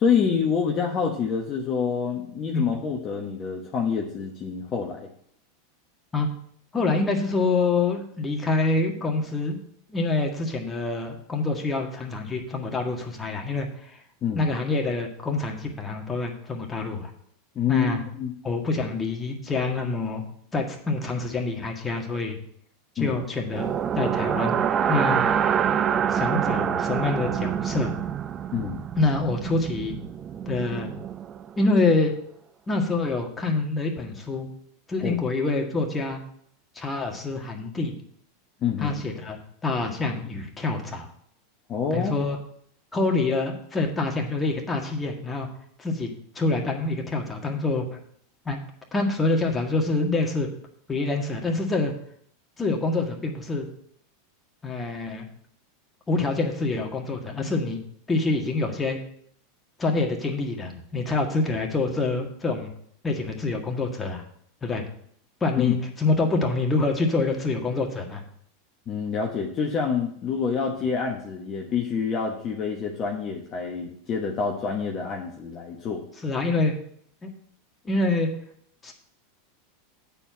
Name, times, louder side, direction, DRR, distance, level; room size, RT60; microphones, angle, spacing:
voice 1, 0.0-5.1 14.2-14.5 17.5-18.3 23.0-23.2 28.5-28.8 35.0-35.2 38.6-39.0 41.7-42.1 65.6-65.8 68.9-76.0, left 6 dB, 35° left, 1 dB, 1.2 m, -27 dB
voice 2, 6.7-9.6 9.9-14.0 14.4-17.1 17.7-18.0 18.4-20.2 20.5-22.4 23.0-23.7 24.0-24.6 24.9-25.2 26.1-27.9 29.0-30.0 30.5-30.9 31.6-32.1 32.7-34.5 34.9-36.2 36.8-37.9 38.8-39.4 39.6-41.1 41.9-42.4 42.9-45.5 45.8-46.1 46.4-47.9 48.5-48.6 48.9-50.5 50.9-51.9 52.6-53.7 54.6-55.3 56.1-57.8 58.1-59.0 59.8-62.7 63.0-64.2 64.6-64.8 65.4-68.2 76.2-76.7 77.2-77.3 77.9-78.3 78.8-78.9, left 3 dB, 15° left, 2 dB, 1.7 m, -26 dB
sound 1, 23.5-31.5, right 8 dB, 35° right, 0.5 m, -26 dB
8.7 x 4.5 x 7.3 m, 0.66 s
hypercardioid pair, 90°, 0 cm